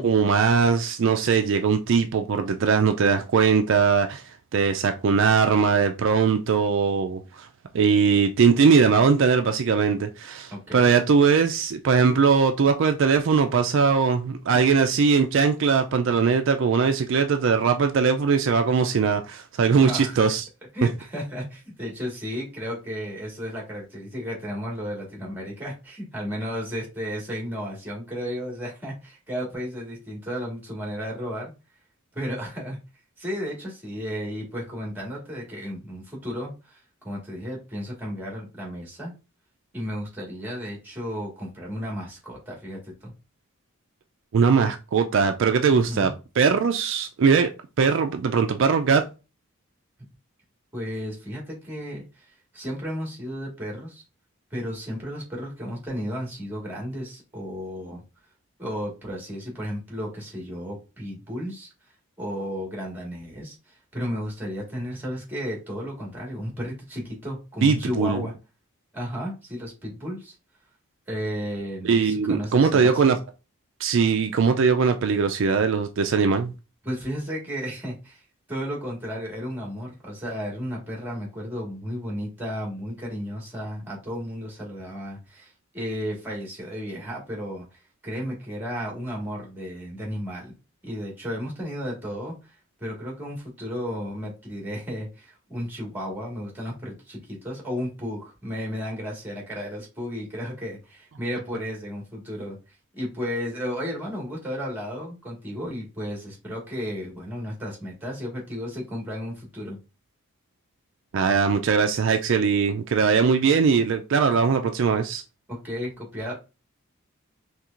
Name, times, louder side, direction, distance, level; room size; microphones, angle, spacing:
voice 1, 0.0-4.2 4.5-7.5 7.7-20.4 44.3-47.5 47.8-49.0 67.6-68.2 71.8-73.2 73.8-76.5 111.1-115.2, right 5 dB, 60° right, 0.4 m, -20 dB
voice 2, 10.5-10.8 19.7-20.2 20.7-31.5 32.1-32.8 33.2-39.1 39.7-43.1 45.7-46.1 50.7-54.0 54.5-58.0 58.6-61.7 62.2-68.3 68.9-70.3 71.1-73.1 76.8-90.5 90.8-109.8 115.5-116.3, equal, 10° right, 1.6 m, -33 dB
4.5 x 3.2 x 2.4 m
head